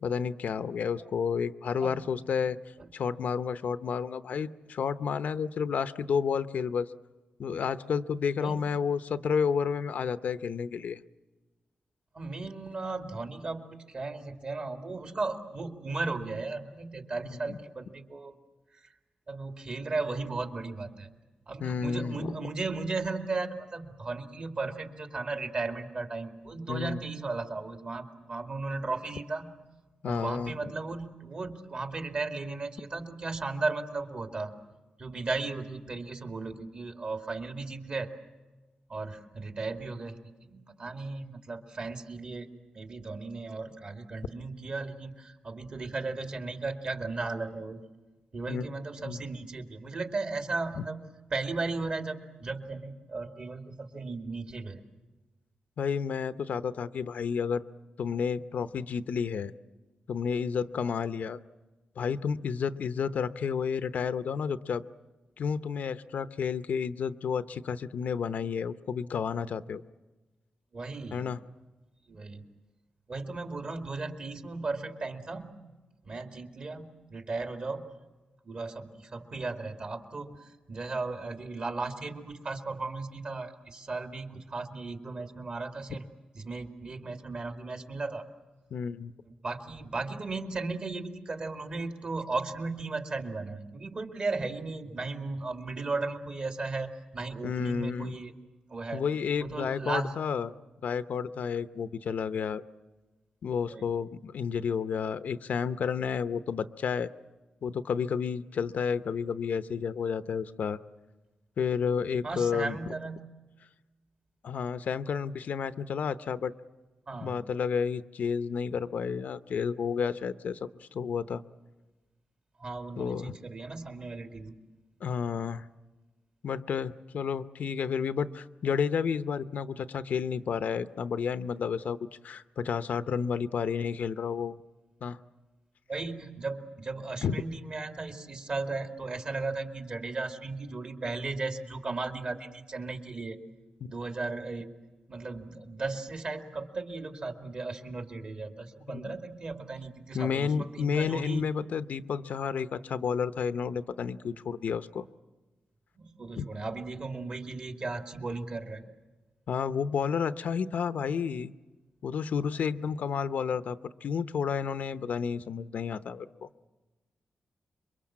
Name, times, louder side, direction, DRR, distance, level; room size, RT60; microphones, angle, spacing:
voice 1, 0.0-2.6 2.9-6.9 7.4-11.0 17.5-17.6 21.6-22.3 26.7-27.0 30.0-30.5 48.5-48.7 49.0-49.2 50.8-50.9 55.8-57.6 58.0-59.5 60.1-61.4 62.0-64.8 65.4-69.8 71.1-71.4 88.7-89.1 97.4-98.2 98.9-100.5 100.8-102.6 103.4-107.1 107.6-110.8 111.6-112.8 114.4-116.5 117.2-121.4 123.0-123.4 125.0-125.6 126.4-134.5 135.0-135.2 137.2-137.4 143.8-143.9 148.9-149.1 150.1-155.0 156.4-156.5 159.5-161.5 162.0-166.5, left 6 dB, 75° left, 12 dB, 0.7 m, -31 dB
voice 2, 12.1-18.3 18.7-18.9 19.3-21.1 21.5-29.6 30.0-34.6 35.0-38.1 38.9-42.5 42.7-47.8 48.3-51.0 51.3-54.8 70.7-71.3 72.1-72.4 73.1-75.6 76.0-77.9 78.4-86.1 86.3-88.2 89.3-98.3 98.7-99.0 99.4-100.1 103.7-103.9 112.2-113.3 117.1-117.4 122.6-124.6 135.9-143.4 143.8-144.7 145.1-151.5 156.0-158.8, right 3 dB, 45° right, 5 dB, 2.3 m, -36 dB
27.5 x 23.5 x 7.5 m, 1.2 s
wide cardioid pair, 145°, 3 cm